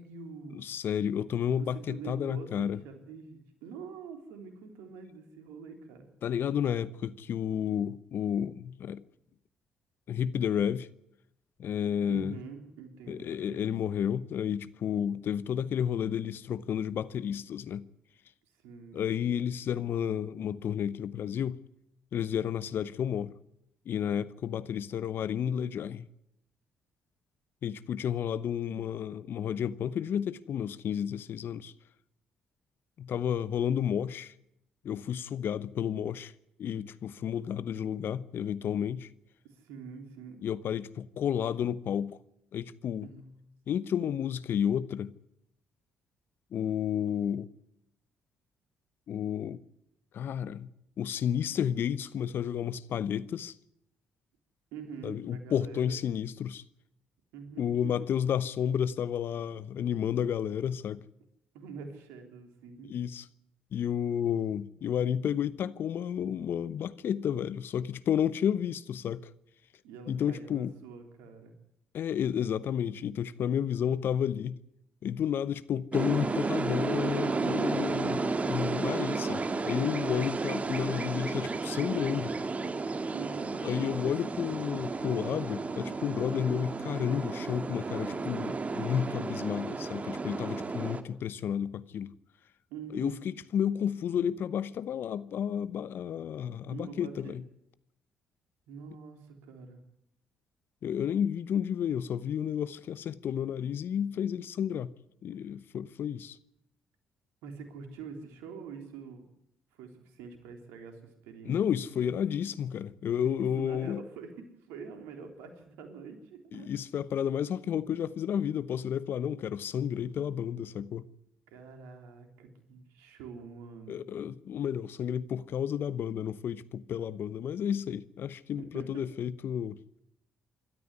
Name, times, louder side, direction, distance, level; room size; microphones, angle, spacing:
voice 1, 0.0-0.7 1.6-6.1 12.1-13.7 18.6-19.3 39.5-40.4 43.0-43.5 54.7-56.0 57.3-57.7 61.5-62.9 69.8-71.5 80.0-80.4 83.1-84.1 92.7-93.2 96.7-97.4 98.7-99.8 105.3-105.5 107.4-109.2 109.7-111.7 113.6-116.7 121.5-124.0 128.6-129.0, right 5 dB, 75° right, 3.6 m, -45 dB
voice 2, 0.5-2.8 6.2-9.0 10.1-10.9 11.6-12.4 13.1-17.9 18.9-21.6 22.1-23.3 23.9-26.1 27.6-31.7 33.0-34.3 34.8-36.3 36.6-39.1 40.4-42.2 42.5-43.1 43.7-45.1 46.5-47.5 49.1-49.6 50.1-50.7 51.0-53.5 55.0-56.6 57.6-61.0 62.9-63.2 63.7-69.3 70.1-70.7 71.9-74.6 75.0-82.3 83.6-92.1 92.9-97.4 100.8-104.9 105.2-106.4 111.4-114.0 116.5-121.1 123.9-129.8, left 9 dB, 60° left, 0.9 m, -31 dB
Ballena Beach - Costa Rica, 75.9-91.0, right 4 dB, 35° right, 1.9 m, -33 dB
26.0 x 13.0 x 9.8 m
hypercardioid pair, 45°, 4 cm